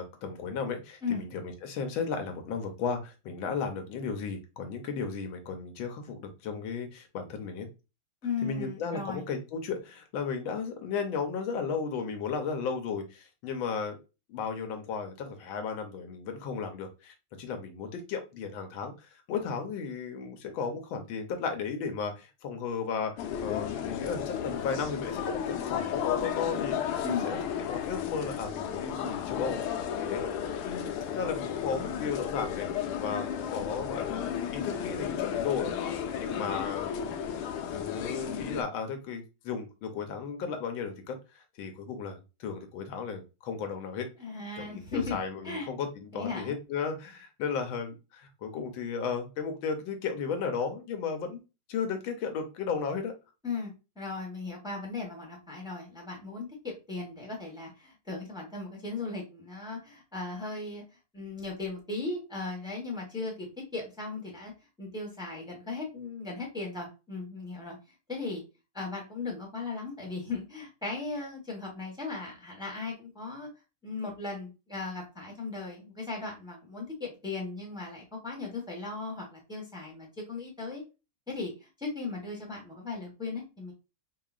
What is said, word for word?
tầm cuối năm ấy, thì Ừm. bình thường mình sẽ xem xét lại là một năm vừa qua mình đã làm được những điều gì, có những cái điều gì mình còn mình chưa khắc phục được trong cái bản thân mình ấy. Thì mình nhận Ừm, ra là có một rồi. cái câu chuyện là mình đã d nhen nhóm nó rất là lâu rồi, mình muốn làm rất là lâu rồi, nhưng mà bao nhiêu năm qua rồi, chắc là phải hai ba năm rồi mình vẫn không làm được. Đó chính là mình muốn tiết kiệm tiền hàng tháng. Mỗi tháng thì sẽ có một khoản tiền cất lại đấy để mà phòng hờ và, ờ, mình nghĩ là chắc tầm vài năm thì mình sẽ có một cái khoản to, to, to, to thì mình sẽ thực hiện một cái ước mơ là, à, mình muốn đi du lịch châu Âu. Đấy, thực ra là mình cũng có mục tiêu rõ ràng này và cũng có, gọi là, ý thức nghĩ đến chuyện đấy rồi, nhưng mà cứ nghĩ là, à, thôi cứ dùng, rồi cuối tháng cất lại bao nhiêu được thì cất, thì cuối cùng là thường thì cuối tháng là không còn đồng nào hết, kiểu, À. mình tiêu xài mà mình không có tính Vậy toán gì hả? hết nữa. Nên là cuối cùng thì, ờ, cái mục tiêu tiết kiệm thì vẫn ở đó, nhưng mà vẫn chưa được tiết kiệm được cái đồng nào hết á. Ừm, rồi, mình hiểu qua vấn đề mà bạn gặp phải rồi, là bạn muốn tiết kiệm tiền để có thể là thưởng cho bản thân một cái chuyến du lịch nó, ờ, hơi, ừm, nhiều tiền một tí, ờ, đấy, nhưng mà chưa kịp tiết kiệm xong thì đã, ừm, tiêu xài gần có hết gần hết tiền rồi. Ừm, mình hiểu rồi. Thế thì, ờ, bạn cũng đừng có quá lo lắng tại vì cái, ơ, trường hợp này chắc là hẳn là ai cũng có, ừm, một lần, ờ, gặp phải trong đời, một cái giai đoạn mà muốn tiết kiệm tiền nhưng mà lại có quá nhiều thứ phải lo hoặc là tiêu xài mà chưa có nghĩ tới. Thế thì trước khi mà đưa cho bạn một cái vài lời khuyên ấy, thì mình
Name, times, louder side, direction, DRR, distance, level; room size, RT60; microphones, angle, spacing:
voice 1, 0.0-7.7 8.4-14.0 14.3-23.1 23.4-27.4 27.7-29.7 30.0-30.2 30.6-32.7 33.0-35.7 36.2-37.0 37.7-44.1 44.6-51.4 51.7-53.1, left 5 dB, 70° left, 6 dB, 1.5 m, -35 dB
voice 2, 8.2-9.2 27.0-27.2 44.2-45.1 45.4-45.7 46.1-46.6 53.4-60.8 61.1-63.5 63.7-64.5 64.8-67.8 68.1-68.4 68.7-73.5 73.8-80.8 81.3-81.5 81.8-83.7, left 3 dB, 5° right, -1 dB, 0.7 m, -37 dB
sound 1, 23.2-38.6, left 8 dB, 90° left, 1.5 m, -33 dB
4.7 x 2.8 x 2.4 m, 0.28 s
omnidirectional pair, 2.4 m